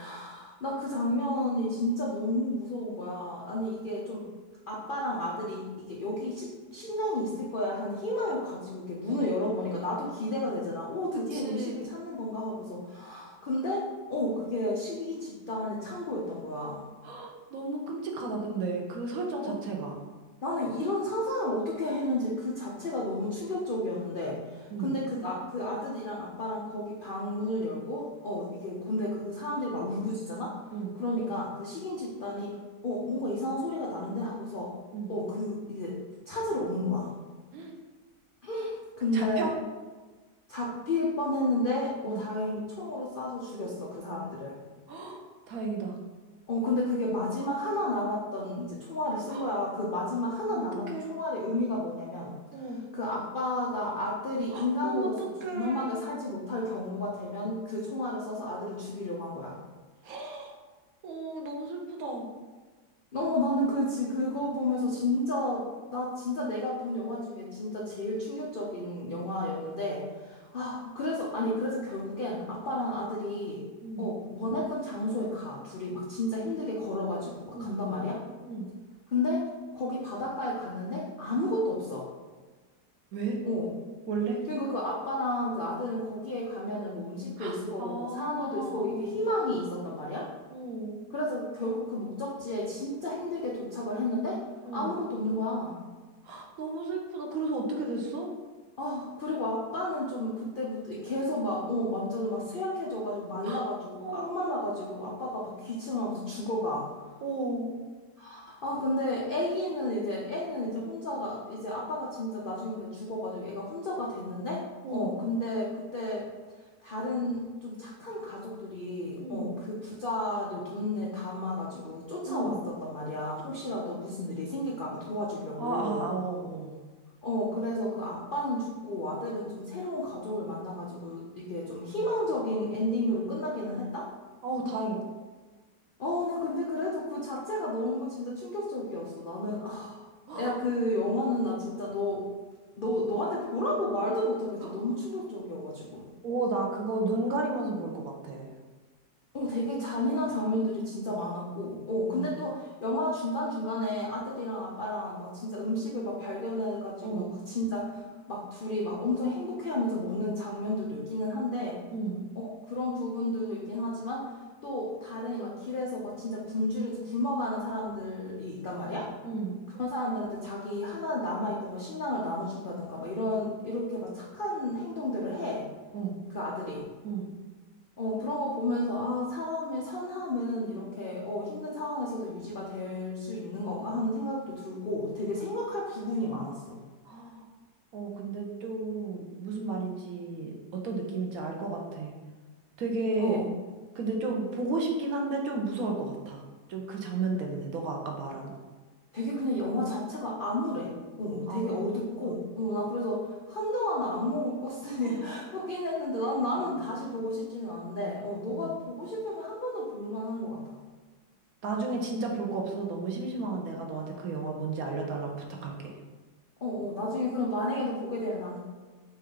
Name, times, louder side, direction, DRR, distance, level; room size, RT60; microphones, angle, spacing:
voice 1, 0.0-4.3 4.7-16.9 19.4-19.5 20.4-30.5 31.0-32.6 32.8-34.7 35.1-36.0 36.3-37.1 38.4-39.5 40.5-44.6 46.5-52.4 52.6-59.6 63.1-73.6 74.0-78.2 79.1-79.4 79.7-82.1 83.4-83.7 84.5-90.3 91.1-94.4 94.7-95.7 98.8-106.9 108.2-114.6 114.9-116.3 116.8-126.0 127.2-134.1 136.0-140.0 140.3-142.3 142.8-146.0 149.3-158.0 158.3-161.8 162.3-164.3 164.6-169.1 169.7-175.7 176.3-176.9 178.0-186.8 193.2-193.5 199.1-200.9 201.2-210.8 216.6-218.6, left 1 dB, 90° left, -4 dB, 0.4 m, -32 dB
voice 2, 11.3-11.9 17.0-20.0 24.7-25.0 30.7-30.9 34.9-35.1 37.5-37.7 39.1-39.5 42.1-42.2 44.9-45.2 45.5-46.0 49.3-49.4 50.5-51.1 52.5-52.8 54.5-55.9 60.0-60.5 61.0-62.3 73.8-74.1 77.5-77.8 78.4-78.7 83.1-83.4 84.1-84.4 87.4-89.2 90.5-91.0 94.6-94.9 96.2-98.3 103.4-103.6 104.0-104.6 107.2-107.7 114.8-115.1 119.2-119.5 122.3-122.6 125.6-126.8 134.4-135.0 140.3-140.6 144.7-144.8 146.2-148.5 152.2-152.3 157.0-157.4 161.9-162.2 169.2-169.6 175.9-176.2 177.0-177.3 187.1-187.4 187.9-192.2 192.8-193.4 193.9-196.4 196.7-198.6 201.5-201.8 205.0-205.3 206.6-206.8 208.6-208.7 211.6-216.0, right 3 dB, 65° right, 1 dB, 1.0 m, -33 dB
4.6 x 2.4 x 4.6 m, 1.3 s
omnidirectional pair, 1.8 m